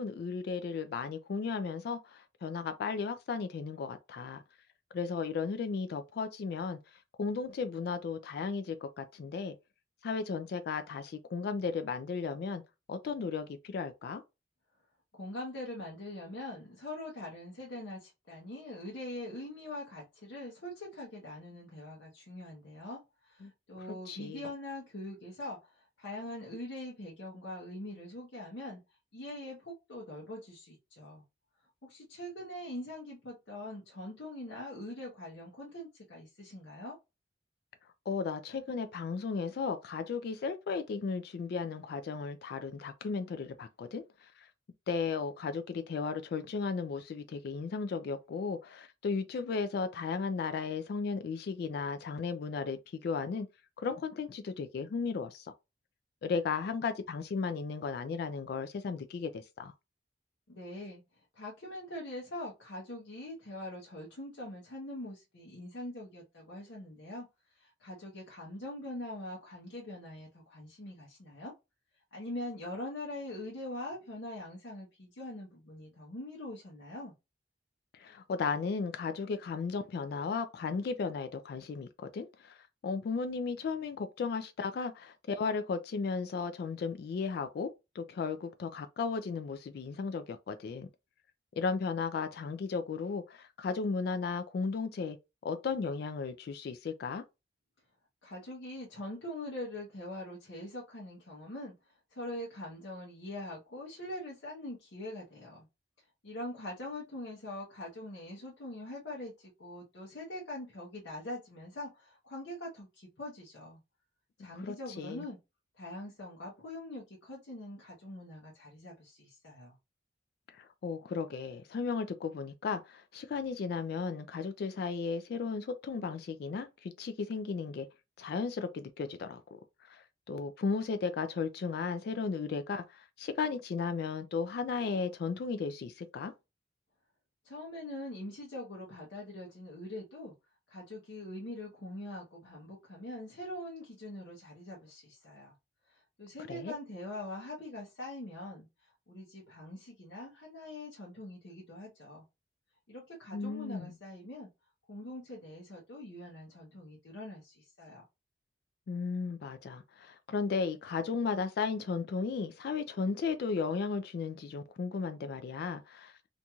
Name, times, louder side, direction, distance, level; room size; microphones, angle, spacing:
voice 1, 0.0-4.4 4.9-6.8 7.2-9.5 10.0-12.6 12.9-14.2 23.4-23.5 24.1-24.4 38.1-44.5 44.9-53.5 53.8-55.5 56.2-59.7 77.9-82.6 82.8-87.7 88.0-90.9 91.6-95.2 95.4-97.2 114.5-115.2 120.5-127.9 128.2-136.3 146.5-146.7 153.3-153.9 158.9-166.1, left 5 dB, 60° left, 0.3 m, -35 dB
voice 2, 15.1-28.8 29.1-31.2 31.8-37.0 60.5-61.0 61.4-71.5 72.1-77.1 98.2-101.7 102.1-105.7 106.2-113.8 114.4-115.4 115.8-119.8 137.4-140.3 140.7-145.5 145.9-152.2 152.9-154.5 154.9-158.0, left 1 dB, 80° left, 0.8 m, -43 dB
2.6 x 2.3 x 2.9 m
head